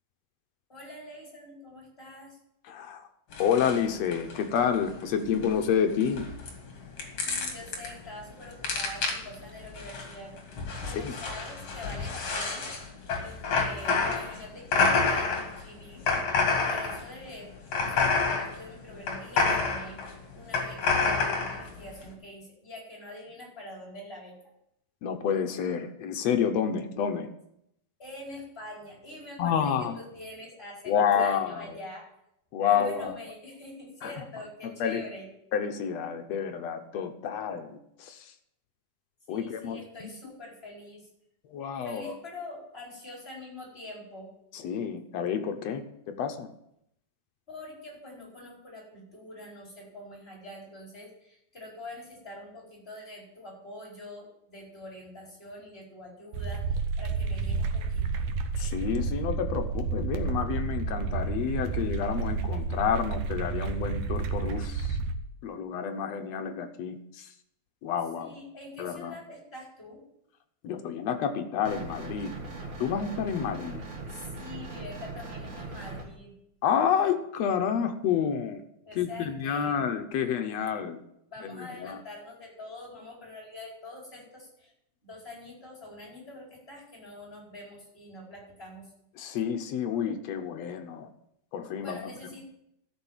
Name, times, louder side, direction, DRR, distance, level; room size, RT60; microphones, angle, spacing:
voice 1, 0.7-2.4 7.2-10.3 10.8-12.7 13.2-17.5 17.8-24.4 28.0-32.1 32.6-35.3 39.3-41.1 41.8-44.3 47.5-58.2 68.2-70.0 74.1-76.3 78.8-79.8 81.3-84.7 85.0-88.9 91.8-92.5, left 1 dB, 20° left, -3 dB, 4.8 m, -45 dB
voice 2, 2.6-3.1 3.4-6.3 10.9-11.1 25.0-27.3 29.4-30.0 30.9-31.8 32.5-33.2 34.0-34.2 34.6-35.0 35.5-38.3 39.3-40.1 41.5-42.2 44.5-46.5 58.5-65.0 65.4-67.3 67.8-68.3 68.8-69.2 70.6-72.3 72.8-73.8 76.6-78.6 78.9-81.0 81.4-82.0 89.2-91.1 91.5-92.1, left 7 dB, 70° left, 6 dB, 1.7 m, -29 dB
sound 1, 3.3-22.1, left 4 dB, 55° left, 2.9 m, -29 dB
sound 2, 56.3-65.1, right 4 dB, 85° right, 2.5 m, -30 dB
sound 3, 71.7-76.1, right 3 dB, 65° right, 3.1 m, -40 dB
13.5 x 6.3 x 7.2 m, 0.77 s
omnidirectional pair, 3.6 m